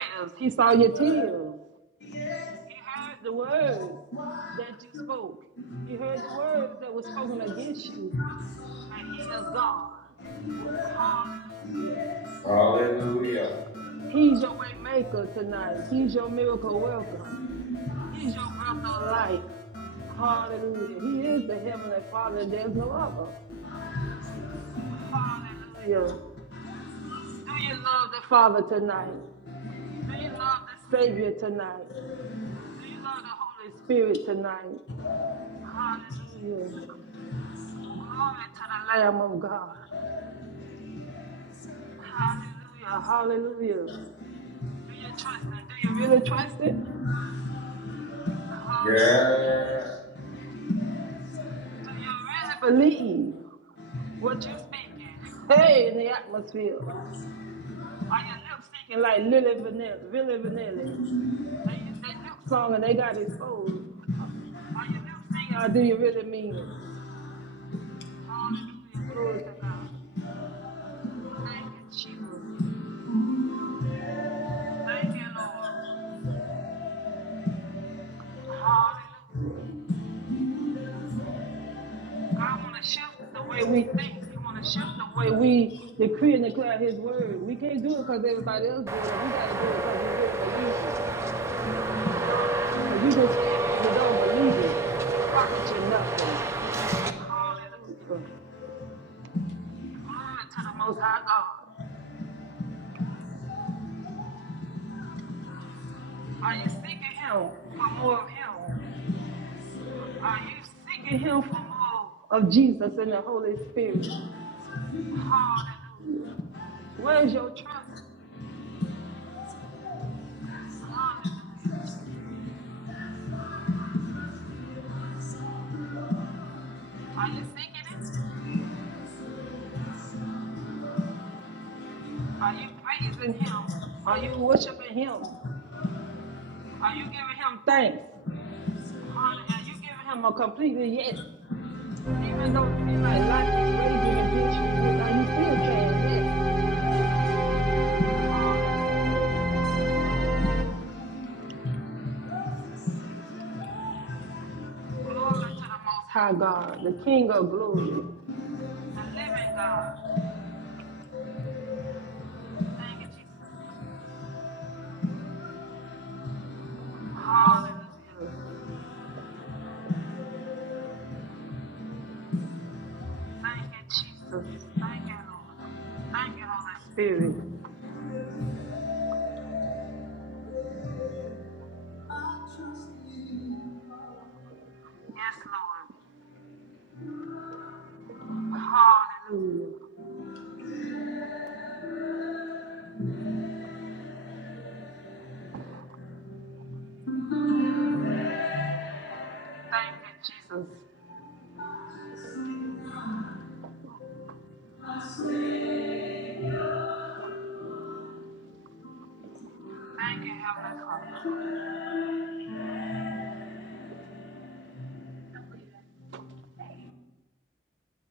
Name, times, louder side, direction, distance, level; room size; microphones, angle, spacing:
voice 1, 0.0-1.5 2.8-4.0 4.5-4.7 5.1-5.4 5.9-8.1 8.9-9.9 11.0-11.3 11.8-12.0 14.1-17.3 18.2-19.4 20.1-23.3 25.1-25.4 25.7-26.2 27.5-29.2 30.1-30.6 30.9-31.9 32.8-34.8 35.7-36.8 37.9-39.9 42.0-42.4 42.8-43.9 45.0-46.7 48.7-48.9 51.9-53.4 54.2-56.9 58.1-61.0 62.2-63.8 64.8-64.9 65.5-66.7 68.3-68.5 69.1-69.8 71.9-72.4 74.9-75.0 75.4-75.7 78.5-79.0 79.4-79.6 82.4-82.6 82.8-83.8 84.5-84.9 85.2-85.7 86.0-90.9 92.3-92.5 92.9-94.7 95.1-96.4 97.3-98.2 100.1-101.6 106.4-106.7 107.2-108.8 110.2-110.6 110.9-114.0 115.3-115.6 116.0-116.3 117.0-117.8 120.9-121.2 127.1-128.0 132.4-133.6 134.1-135.4 136.8-138.0 139.2-139.6 140.0-141.1 142.2-146.2 148.3-149.4 155.1-155.3 155.9-158.0 159.0-159.9 167.1-167.6 168.1-168.3 173.4-174.0 174.3-174.4 175.3-175.7 176.1-177.3 185.0-185.9 188.5-189.7 194.6-194.7 195.5-195.8 199.7-200.7 202.2-202.4 203.8-204.0 210.0-211.2 215.5-215.6 216.1-216.2 216.6-216.7, right 7 dB, 85° right, 0.3 m, -27 dB
voice 2, 0.6-1.3 2.0-2.6 2.9-3.1 3.4-4.6 4.9-5.0 5.6-6.6 7.0-9.8 10.2-11.2 11.6-12.5 13.0-13.1 13.8-14.5 15.6-16.2 16.6-19.4 19.7-20.5 21.1-21.8 22.3-22.5 22.7-23.1 23.5-25.4 26.0-26.2 26.5-27.7 28.9-29.2 29.4-30.4 31.0-31.2 31.8-33.3 33.7-34.2 34.9-38.3 38.6-38.8 39.9-42.5 42.8-43.1 43.8-48.9 49.4-52.5 53.0-53.1 53.8-55.8 56.3-58.4 60.4-62.5 63.3-65.8 66.5-68.6 68.9-78.8 79.3-85.9 87.1-93.3 93.7-93.9 94.5-96.2 96.5-101.1 101.7-108.1 108.6-110.5 110.7-111.8 113.5-115.6 116.0-117.3 117.7-134.5 135.1-137.1 138.3-140.2 140.8-142.6 143.0-145.2 145.5-145.9 146.6-148.6 149.1-155.9 156.7-157.1 157.7-167.7 168.0-173.7 174.0-185.4 186.0-188.8 189.4-189.6 190.0-200.0 200.4-216.9, left 1 dB, 75° left, 0.9 m, -35 dB
sound 1, 10.2-26.2, left 1 dB, 55° left, 1.6 m, -42 dB
voice 3, 12.4-13.5 48.8-49.9, left 1 dB, 40° left, 2.5 m, -23 dB
Traffic noise roadway noise, 88.9-97.1, right 2 dB, 15° right, 0.4 m, -28 dB
sound 2, 142.0-150.6, right 1 dB, ahead, 1.1 m, -25 dB
9.9 x 7.0 x 4.3 m
head